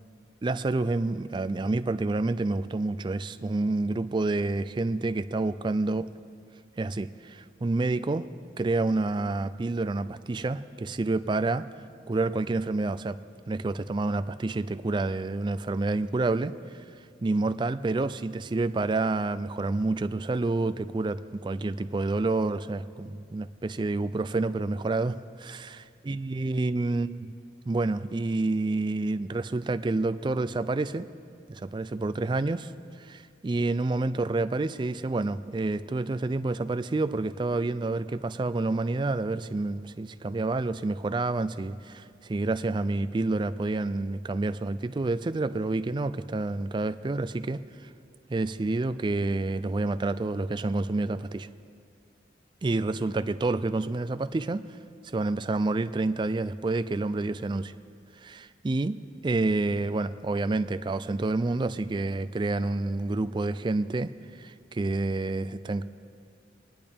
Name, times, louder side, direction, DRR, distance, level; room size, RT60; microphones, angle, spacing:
voice 1, 0.4-6.1 6.8-8.3 8.6-11.7 12.1-13.2 13.5-16.5 17.2-25.7 26.1-27.3 27.7-31.1 31.5-32.7 33.0-47.9 48.3-51.5 52.6-54.8 55.0-57.7 58.2-65.8, right 2 dB, 25° right, 13 dB, 0.3 m, -28 dB
24.5 x 10.5 x 3.5 m, 2.2 s
head